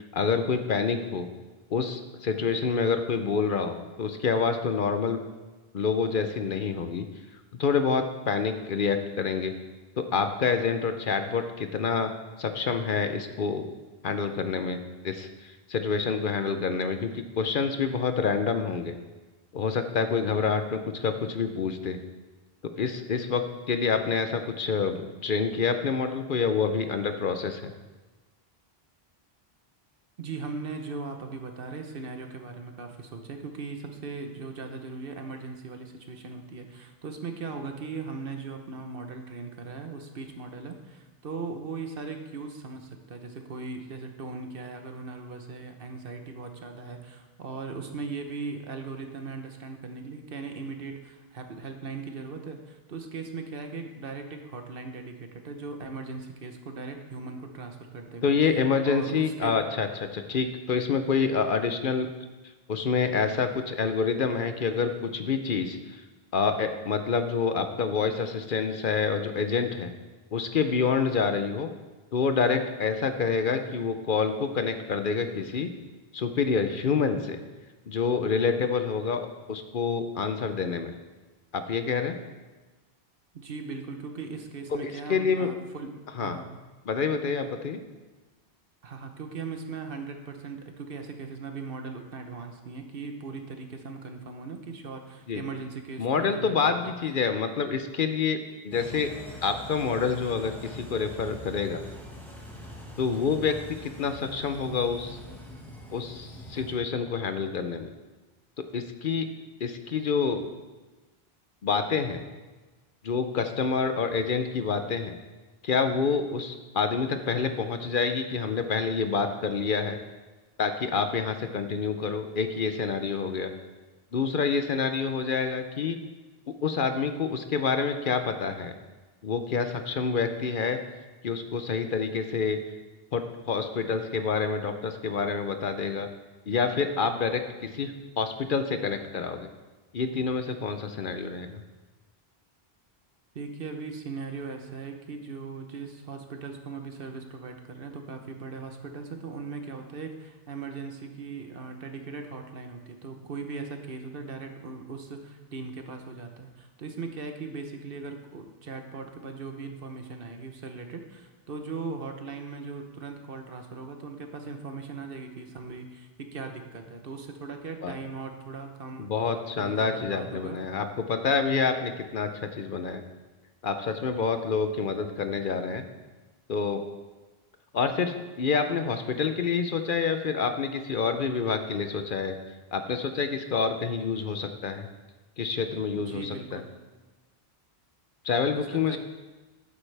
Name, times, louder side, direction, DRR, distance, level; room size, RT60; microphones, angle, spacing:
voice 1, 0.1-1.3 1.7-5.2 5.7-7.1 7.6-9.5 10.0-12.1 12.4-13.6 14.0-19.0 19.5-22.0 22.8-27.7 58.2-62.1 62.7-66.0 66.3-69.9 70.3-71.7 72.1-75.7 76.1-77.4 77.9-80.9 81.5-82.2 84.8-85.5 86.2-86.4 86.9-87.8 95.3-95.4 96.0-99.1 99.4-101.8 103.0-105.2 105.9-107.9 108.7-109.3 109.6-110.4 111.6-112.2 113.0-115.2 115.6-120.0 120.6-123.5 124.1-126.0 126.5-128.7 129.2-130.8 131.2-132.6 133.1-136.1 136.5-139.5 139.9-141.6 167.8-167.9 169.0-173.0 173.6-175.8 176.5-176.8 177.7-182.3 182.7-184.9 185.4-186.6 188.2-189.0, left 5 dB, 60° left, 8 dB, 0.8 m, -27 dB
voice 2, 30.2-58.3 58.8-59.6 83.3-86.5 88.8-96.9 143.3-169.1 169.6-170.6 185.9-186.7 188.7-189.0, right 4 dB, 65° right, 5 dB, 1.1 m, -39 dB
sound 1, 98.7-106.7, left 1 dB, ahead, 1.3 m, -43 dB
11.5 x 8.7 x 3.4 m, 1.2 s
omnidirectional pair, 1.0 m